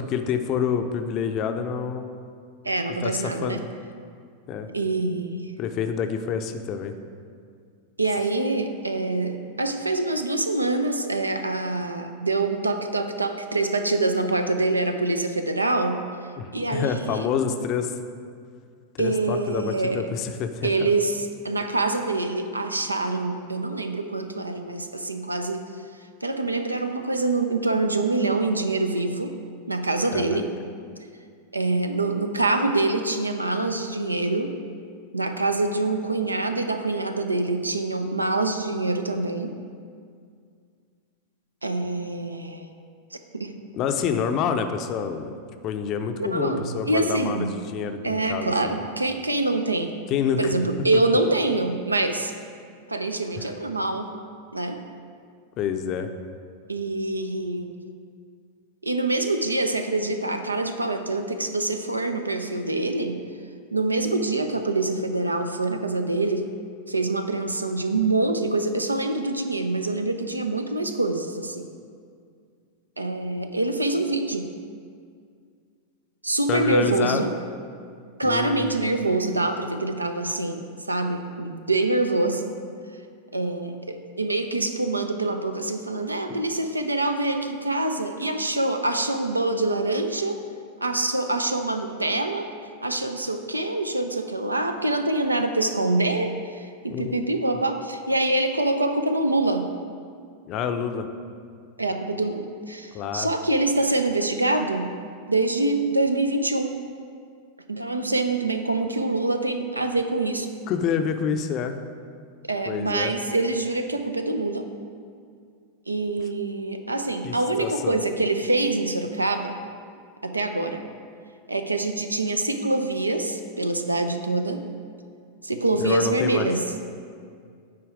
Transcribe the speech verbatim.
Porque ele tem foro privilegiado, não... É, ele tá se safando. É. E... O prefeito daqui foi assim também. E aí, é, acho que fez umas duas semanas, é, a, deu toque, toque, toque, três batidas na porta dele, era a Polícia Federal. E aí, famosos três, três e, toques da batida da Polícia Federal. Eles, na casa dele, acharam, eu não lembro quanto era, mas assim, quase, pelo que eu me lembro, era uma coisa em torno de um milhão em dinheiro vivo na casa é. dele. É, no, no carro dele tinha malas de dinheiro. Na casa de um cunhado e da cunhada dele tinham malas de dinheiro também. É... Mas assim, normal, né, pessoal? Tipo, hoje em dia é muito comum a pessoa guardar assim, malas de dinheiro é, em casa. Claro. Assim. Quem, quem não tem? Quem não tem? Eu não tenho, mas aparentemente é normal, né? Pois é. E... E no mesmo dia, você acredita, a cara de pau é tanta que se você for no perfil dele... No mesmo dia que a Polícia Federal foi na casa dele, fez uma apreensão de um monte de coisa. Eu só lembro do dinheiro, mas eu lembro que tinha muito mais coisas, assim. É, ele fez um vídeo. Super nervoso. Claramente nervoso, dá porque ele tava assim, sabe? Bem nervoso. É, e meio que espumando pela boca, assim, falando: é, a Polícia Federal veio aqui em casa e achou, achou um bolo de laranja, achou, achou uma Nutella. Achou não sei o que, achou não sei o que lá, porque não tem nada pra esconder. E, e, e aí ele colocou a culpa no Lula. Ah, o Lula. É, a culpa do Lula. Claro. Só que ele está sendo investigado desde dois mil e vinte e um. Então eu não sei muito bem como que o Lula tem a ver com isso. O que tem a ver com isso, é. É, pois mas é. Ele jura que a culpa é do Lula. E, assim, que a única situação. coisa que ele fez em Sorocaba, até agora, é que a gente tinha ciclovias pela cidade toda. Ciclovias vermelhas.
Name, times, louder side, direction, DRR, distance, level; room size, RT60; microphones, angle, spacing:
voice 1, 0.0-2.1 2.9-3.6 4.5-4.7 5.6-6.9 16.4-17.9 18.9-20.9 30.1-30.4 43.7-45.3 45.6-48.7 50.1-50.5 55.6-56.1 76.5-77.2 78.2-78.9 96.9-97.3 100.5-101.1 102.9-103.3 110.7-111.7 112.7-113.1 117.2-118.0 125.8-126.5, left 7 dB, 35° left, 8 dB, 0.5 m, -27 dB
voice 2, 2.6-3.6 4.7-5.5 8.0-16.0 16.5-17.3 19.0-20.1 20.6-25.7 26.2-29.4 29.7-30.5 31.5-34.6 35.1-39.5 41.6-42.7 43.1-43.5 44.3-44.4 46.2-47.5 48.0-49.9 50.4-52.3 52.9-54.1 54.5-54.8 56.7-57.7 58.8-63.2 63.7-66.4 66.9-71.7 73.0-74.5 76.2-77.3 78.2-82.5 83.3-90.4 90.8-92.5 92.8-99.7 101.8-104.9 105.3-106.8 107.7-110.5 112.4-114.7 115.9-119.6 120.2-120.8 121.5-124.6 125.4-126.6, right 2 dB, 80° right, 7 dB, 0.5 m, -25 dB
8.6 x 4.6 x 4.9 m, 2.2 s
figure-of-eight pair, 90°, 0 cm